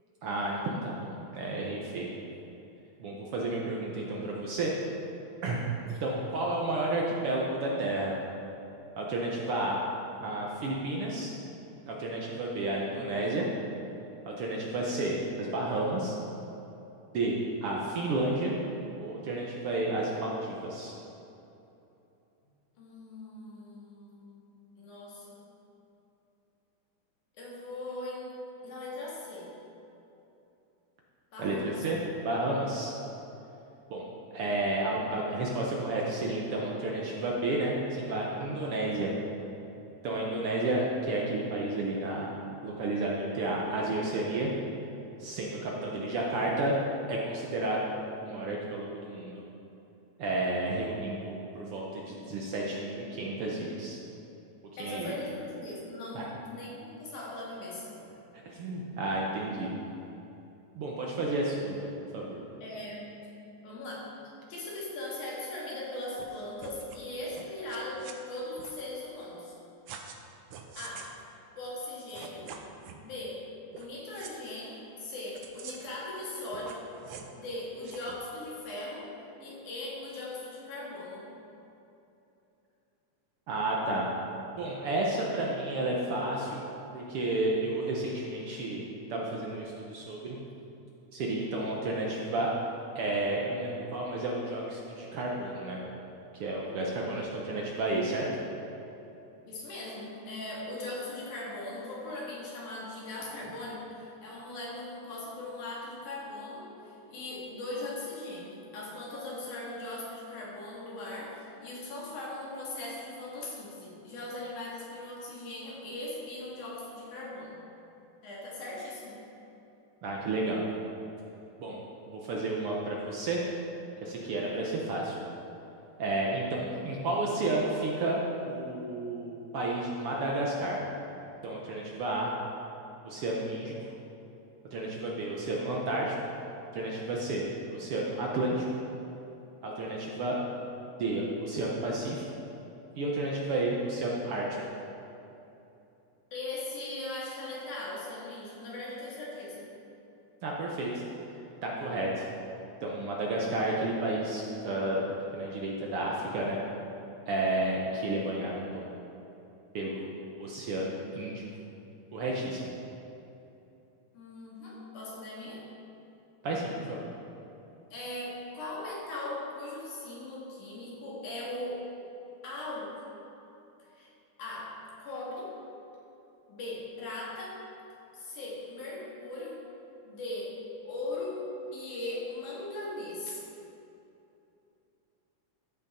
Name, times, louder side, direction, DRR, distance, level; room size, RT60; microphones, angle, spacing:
voice 1, 0.2-2.1 3.0-4.7 5.4-5.6 6.0-8.2 9.0-9.8 10.2-11.3 11.9-13.5 14.3-16.2 17.1-18.6 19.0-20.9 31.4-32.0 32.2-32.9 33.9-34.0 34.3-39.1 40.0-42.4 42.6-44.5 45.2-46.7 47.1-47.8 48.2-49.4 50.2-54.0 54.8-55.1 56.1-56.3 58.5-59.7 60.7-62.4 83.5-84.1 84.6-86.6 86.9-88.8 89.1-90.4 91.1-92.5 92.9-95.8 96.3-98.3 120.0-120.6 121.6-121.8 122.1-123.5 124.0-125.2 126.0-128.2 128.5-130.8 131.4-132.3 133.0-133.9 134.7-136.2 136.7-138.6 139.6-140.4 141.0-142.2 143.0-144.6 150.4-151.0 151.6-152.2 152.8-156.6 157.3-158.9 159.7-160.1 160.4-161.4 162.1-162.6 166.4-167.1, right 2 dB, 65° right, -2 dB, 1.5 m, -31 dB
voice 2, 22.8-24.5 24.8-25.5 27.3-28.4 28.6-29.5 31.3-31.8 54.8-57.9 62.6-63.3 63.6-64.2 64.5-69.5 70.7-71.1 71.5-72.5 73.0-73.5 73.7-76.9 77.3-79.1 79.4-81.3 99.5-117.6 118.2-119.2 146.3-149.7 164.1-165.7 167.9-171.9 172.4-173.0 173.9-174.1 174.4-175.6 176.5-177.6 178.1-179.6 180.0-180.6 180.8-181.4 181.7-183.4, left 2 dB, 85° left, -5 dB, 3.4 m, -39 dB
sound 1, 66.2-66.3 66.6-67.0 67.3-68.1 68.6-68.8 69.9-70.2 70.5-71.2 71.8-71.9 72.1-73.0 73.7-73.9 74.1-74.3 75.3-76.0 76.5-77.4 77.8-78.1, right 7 dB, 85° right, 1.2 m, -46 dB
13.5 x 6.2 x 4.3 m, 2.9 s
omnidirectional pair, 3.4 m